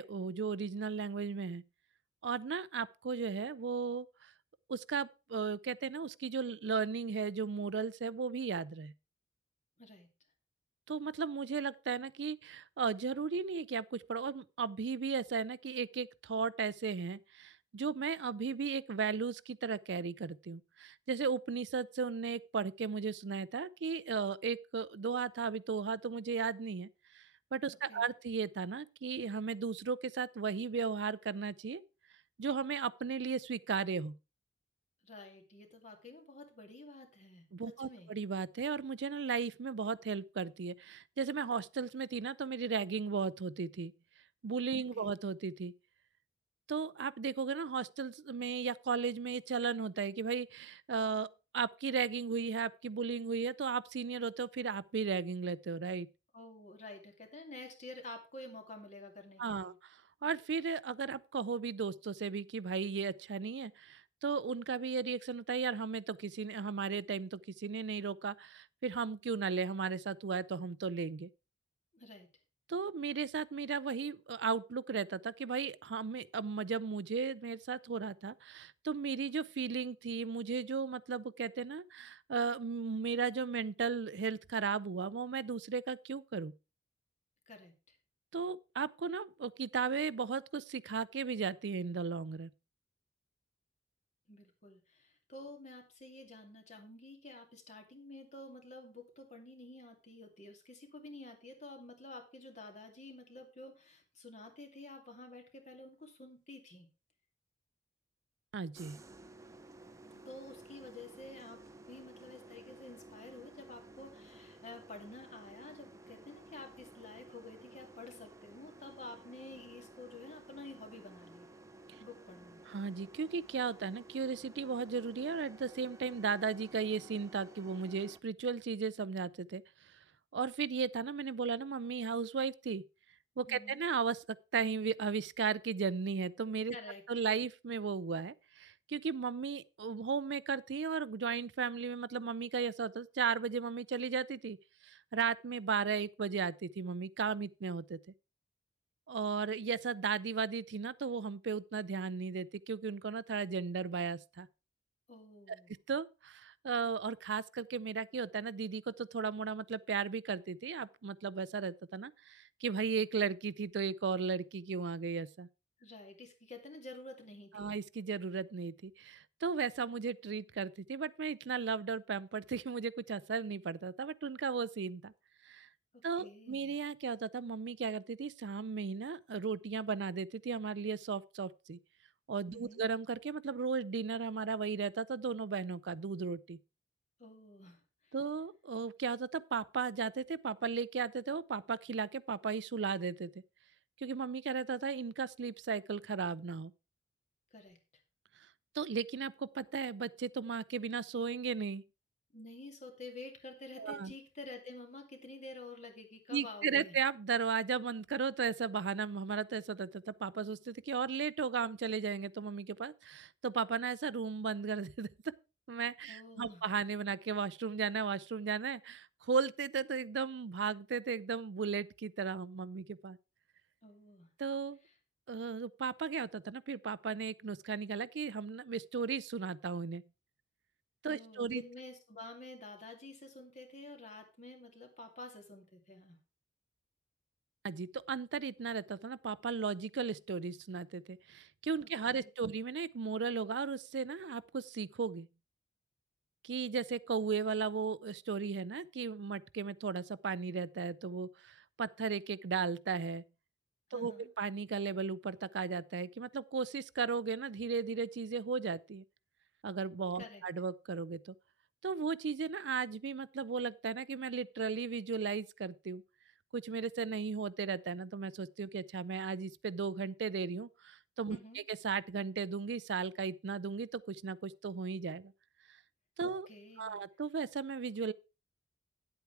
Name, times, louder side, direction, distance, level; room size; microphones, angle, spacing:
voice 1, 0.0-1.6 2.2-4.1 4.7-8.9 10.9-26.9 27.1-27.2 27.5-31.8 32.4-34.1 37.5-43.9 44.4-45.7 46.7-51.3 51.5-56.1 59.4-59.7 60.2-71.3 72.7-86.5 88.3-92.5 108.5-109.0 122.7-129.6 130.3-132.8 133.4-136.8 137.1-144.6 144.8-148.0 149.1-154.5 155.9-165.5 167.5-175.1 175.5-175.7 176.0-181.8 182.3-186.6 188.1-193.3 194.0-196.7 198.7-201.8 203.8-204.1 206.3-215.1 215.7-223.2 224.4-224.8 225.3-230.0 231.0-231.6 237.6-245.3 246.4-253.2 253.9-259.0 259.6-261.3 261.8-266.0 266.5-275.3 276.2-276.5 276.8-278.1, right 5 dB, 85° right, 0.5 m, -36 dB
voice 2, 35.0-38.2 44.9-45.1 56.3-59.8 71.9-72.3 87.5-88.0 94.3-106.9 110.1-121.5 122.0-122.6 133.5-133.8 136.7-137.0 155.1-155.7 165.8-167.7 175.9-176.7 182.5-182.8 187.2-188.1 197.5-197.8 202.3-207.0 216.1-216.6 223.8-224.3 231.1-236.2 242.1-242.3 253.9-254.3 260.2-260.4 271.3-271.6 276.2-277.0, left 2 dB, 40° left, 2.4 m, -50 dB
sound 1, 108.7-128.2, right 2 dB, 20° right, 0.6 m, -55 dB
9.8 x 8.2 x 4.6 m
head